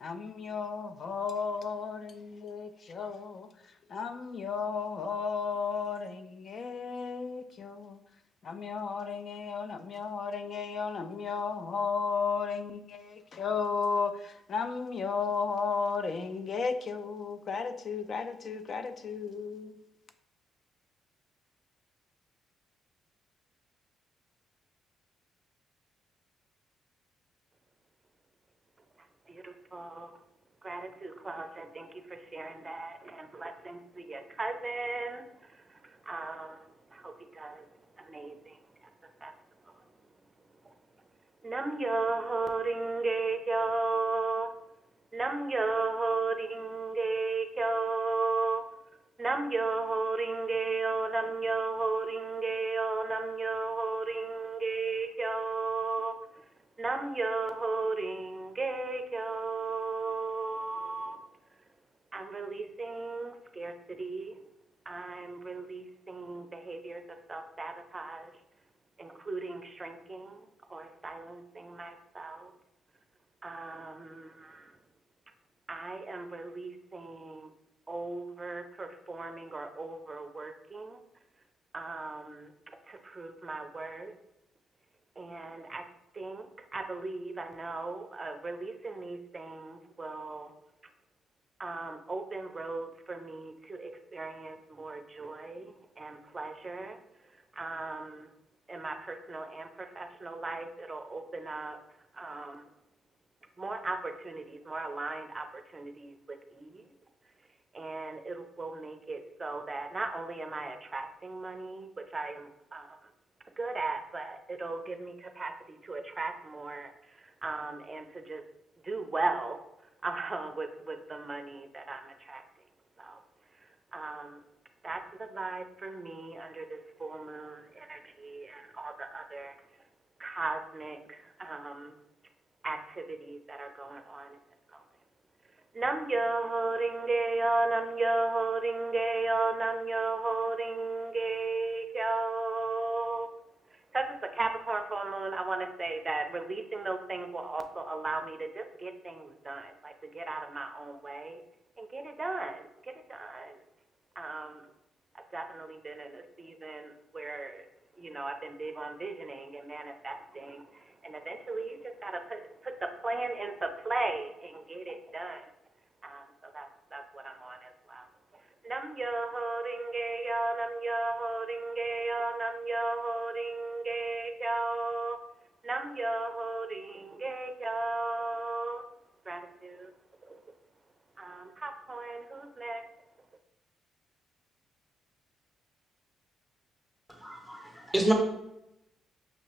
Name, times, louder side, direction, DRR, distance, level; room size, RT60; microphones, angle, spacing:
voice 1, 0.0-3.5 3.9-8.0 8.4-19.8, left 5 dB, 50° left, 10 dB, 0.4 m, -34 dB
voice 2, 29.3-30.1 30.6-35.5 36.1-36.7 36.9-37.7 38.0-38.6 39.2-39.3 41.4-44.5 45.1-48.6 49.2-56.1 56.8-61.2 62.1-64.3 64.9-67.0 67.3-68.3 69.0-70.4 70.7-72.5 73.4-74.7 75.7-77.5 77.9-81.0 81.7-82.5 82.9-84.1 85.2-85.8 86.1-90.5 91.6-97.0 97.5-98.3 98.7-101.8 102.1-102.6 103.6-106.8 107.7-113.0 113.6-116.9 117.4-118.4 118.8-119.6 120.0-122.4 123.0-123.2 123.9-124.4 124.8-125.0 125.3-129.5 130.2-131.9 132.6-134.4 134.7-134.8 135.7-143.3 143.9-151.4 151.8-152.7 153.1-153.6 154.2-154.6 155.3-157.6 158.0-160.6 161.0-165.4 166.0-168.1 168.6-175.2 175.6-178.8 179.3-179.9 180.3-180.4 181.2-182.8, right 3 dB, 25° right, 7 dB, 0.6 m, -35 dB
voice 3, 187.2-188.1, right 1 dB, 5° left, 0 dB, 1.0 m, -28 dB
6.0 x 2.8 x 3.0 m, 0.85 s
cardioid pair, 90°, 0 cm